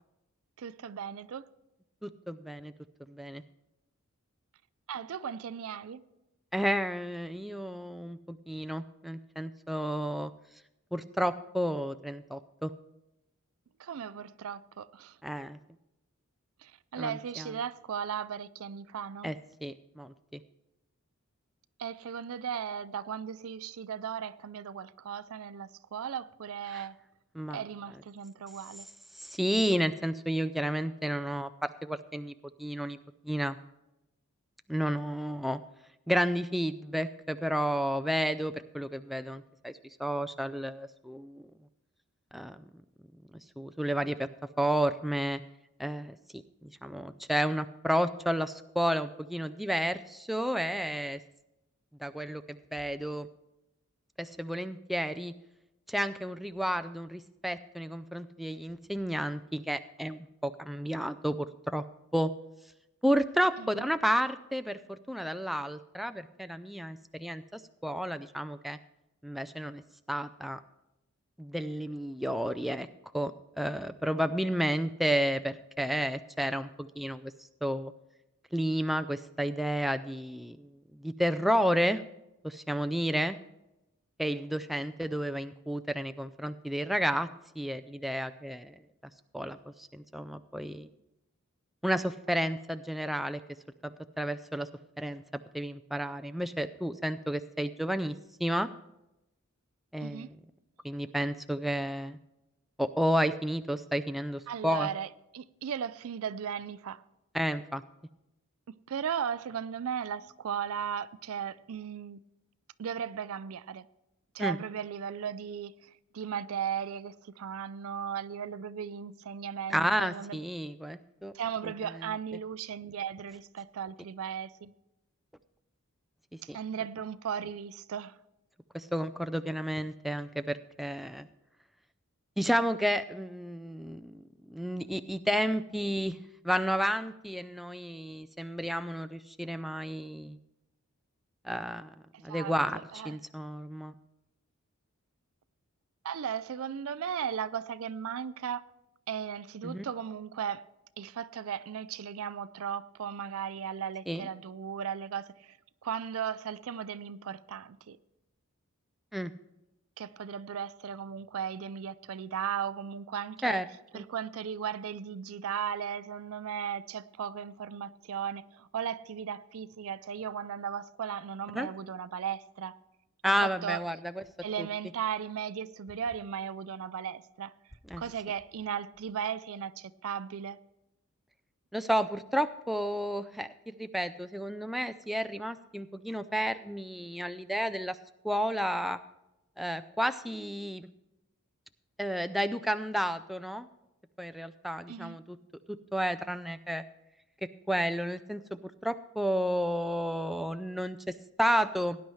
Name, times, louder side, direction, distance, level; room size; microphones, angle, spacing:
voice 1, 0.6-1.5 4.9-6.0 13.8-15.2 16.6-19.3 21.8-27.0 27.5-28.9 63.6-63.9 100.0-100.3 104.5-105.1 105.3-107.0 108.9-112.2 112.8-113.9 114.3-120.4 121.3-124.7 126.4-128.2 142.1-142.5 142.9-143.1 146.0-148.7 149.1-150.6 151.0-155.6 155.8-158.0 160.0-163.6 163.9-172.8 173.2-173.8 174.4-177.5 178.0-180.6 194.9-195.2, right 8 dB, 70° right, 0.4 m, -36 dB
voice 2, 2.0-2.7 3.1-3.4 6.5-10.3 10.9-12.7 15.2-15.6 17.0-17.5 19.2-20.4 26.7-26.9 27.3-27.6 29.1-32.3 32.6-33.0 33.2-33.6 34.7-35.6 36.1-39.7 40.0-41.4 42.3-42.6 43.3-44.3 44.6-45.4 45.8-51.2 52.0-53.3 54.2-55.3 55.9-61.8 62.1-62.3 63.0-68.8 69.2-69.8 70.1-70.6 71.4-72.9 73.1-73.3 73.6-77.3 77.6-77.9 78.5-82.0 82.4-83.4 84.2-87.3 87.6-88.7 89.3-90.9 91.8-93.4 93.8-94.7 95.0-95.2 95.5-98.1 98.4-98.7 99.9-100.4 100.8-102.2 102.8-104.9 107.3-107.8 114.4-114.6 119.7-121.3 121.6-122.1 126.5-126.6 128.7-131.3 132.4-134.2 134.5-136.2 136.4-140.4 141.4-141.9 142.2-142.8 143.0-143.9 149.6-149.8 154.1-154.3 159.1-159.3 163.4-163.7 163.9-164.0 171.5-171.7 173.2-174.2 174.6-174.7 177.9-178.0 181.7-188.0 188.2-189.0 189.6-190.9 192.0-193.7 194.2-195.4 195.7-196.8 197.7-202.0, equal, ahead, 0.3 m, -31 dB
18.0 x 10.0 x 3.2 m
head